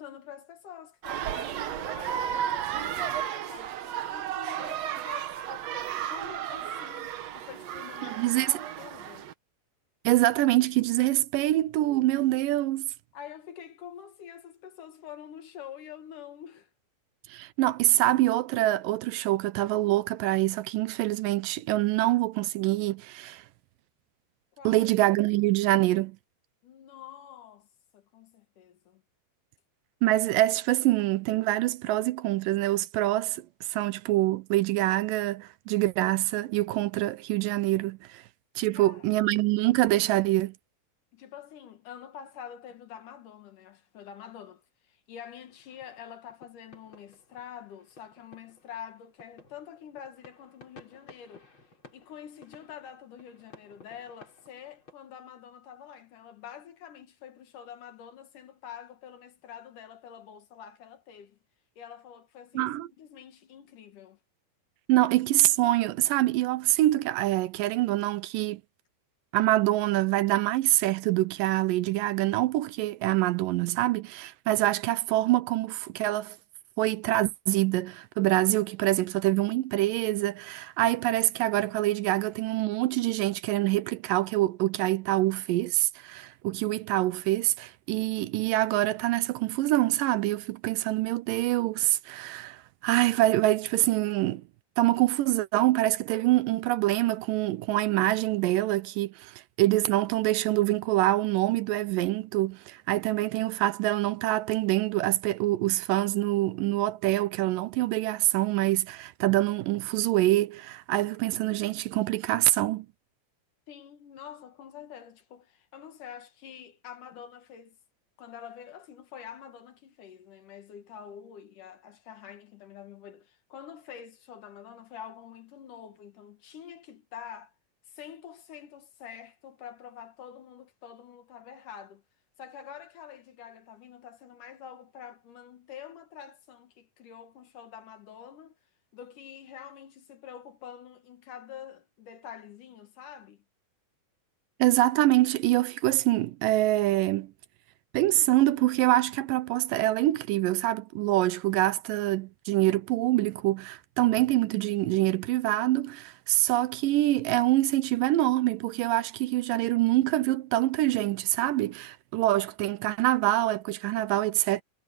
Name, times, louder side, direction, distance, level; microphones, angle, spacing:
voice 1, 0.0-3.8 4.1-9.3 13.1-16.7 24.6-24.9 26.6-27.7 27.9-29.0 38.7-39.3 41.1-51.5 51.9-61.4 61.8-64.2 113.7-117.8 118.2-127.5 127.9-132.0 132.4-138.6 138.9-143.4 164.0-164.1, left 9 dB, 65° left, 3.1 m, -46 dB
sound 1, 1.0-9.3, right 10 dB, 65° right, 1.7 m, -33 dB
voice 2, 8.1-8.5 10.1-12.9 17.3-23.4 24.7-26.2 30.0-38.2 38.6-40.5 62.6-62.9 64.9-68.6 69.3-76.4 76.8-94.4 94.8-112.9 144.6-147.3 147.9-164.6, right 16 dB, 85° right, 2.2 m, -25 dB
sound 2, 45.4-54.9, left 3 dB, 35° left, 5.8 m, -56 dB
omnidirectional pair, 4.1 m